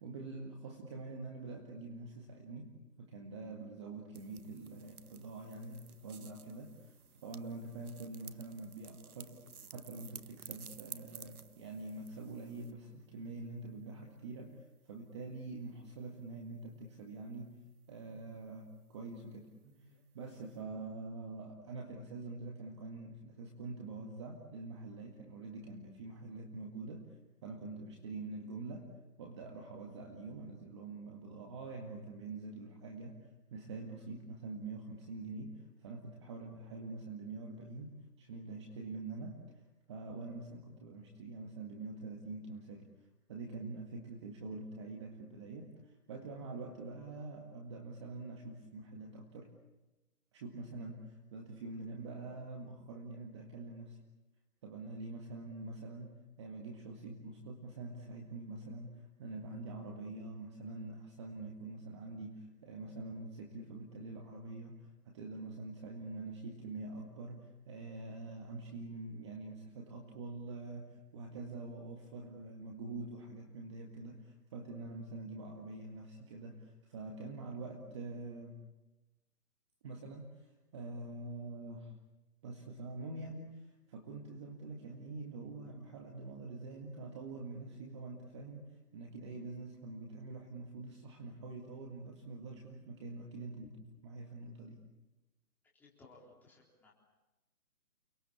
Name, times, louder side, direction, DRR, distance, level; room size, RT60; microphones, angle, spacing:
voice 1, 0.0-2.7 3.0-9.3 9.7-17.6 17.9-28.9 29.2-37.9 38.2-39.6 39.9-49.5 50.3-54.0 54.6-78.6 79.8-81.9 82.4-93.7 94.0-94.8, right 3 dB, 20° right, 2 dB, 2.0 m, -45 dB
sound 1, 4.1-12.7, right 6 dB, 70° right, 1.6 m, -54 dB
voice 2, 95.7-96.9, left 2 dB, 5° left, -3 dB, 3.9 m, -60 dB
29.5 x 21.0 x 8.6 m, 1.0 s
hypercardioid pair, 170°, 45 cm